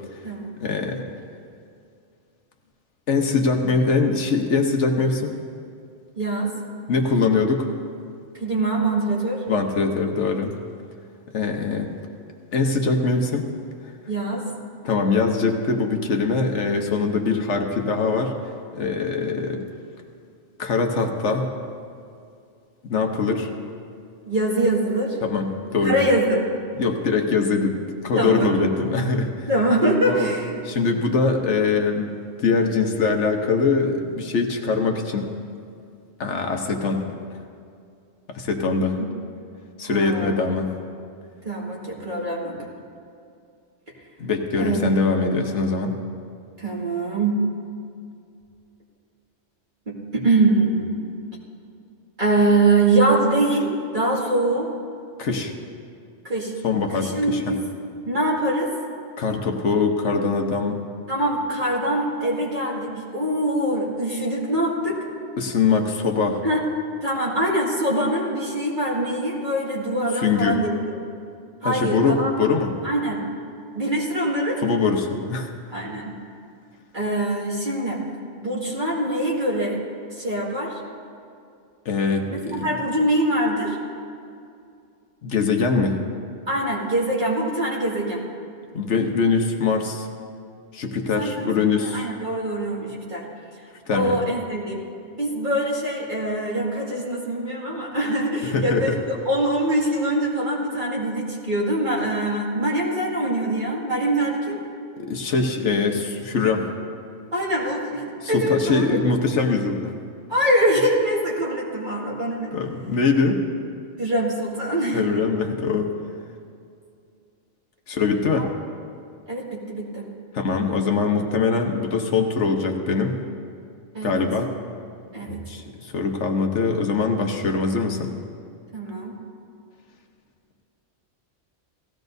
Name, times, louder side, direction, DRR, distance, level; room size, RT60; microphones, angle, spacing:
voice 1, 0.6-1.1 3.1-5.3 6.9-7.7 9.5-10.6 11.3-11.9 12.5-13.5 14.8-18.3 18.7-19.6 20.6-21.5 22.8-23.5 25.2-26.0 26.8-27.8 28.0-29.5 30.0-30.3 30.6-35.3 36.2-37.0 38.3-39.0 39.8-40.7 44.2-46.0 55.2-55.5 56.6-57.4 59.2-60.8 65.4-66.4 70.2-70.6 71.6-72.7 74.6-75.5 81.8-82.7 85.2-86.0 88.7-90.1 90.7-92.1 93.9-94.1 98.5-99.0 105.0-106.7 108.2-109.9 112.5-113.4 114.9-115.9 117.9-118.5 120.3-123.2 124.0-124.5 125.3-128.1, left 4 dB, 70° left, 3 dB, 1.3 m, -22 dB
voice 2, 6.2-6.5 8.3-9.4 14.1-14.5 24.3-25.2 25.8-26.5 28.1-28.5 29.5-30.6 39.0-39.1 39.9-40.4 41.4-42.6 44.6-44.8 46.6-47.4 49.9-50.9 52.2-54.7 56.2-56.5 56.9-57.6 58.1-58.7 61.1-64.9 66.4-66.7 67.0-70.7 71.6-72.3 72.8-73.2 73.7-74.6 75.7-76.1 76.9-78.0 78.3-79.8 80.1-80.8 82.3-83.8 86.5-88.2 91.2-93.2 93.9-94.8 95.1-104.6 107.3-109.0 110.3-112.5 114.0-115.1 118.3-118.5 119.3-120.1 123.9-124.2 125.1-125.4 128.7-129.1, right 1 dB, 40° right, -4 dB, 2.3 m, -23 dB
18.0 x 15.5 x 2.7 m, 2.4 s
omnidirectional pair, 1.2 m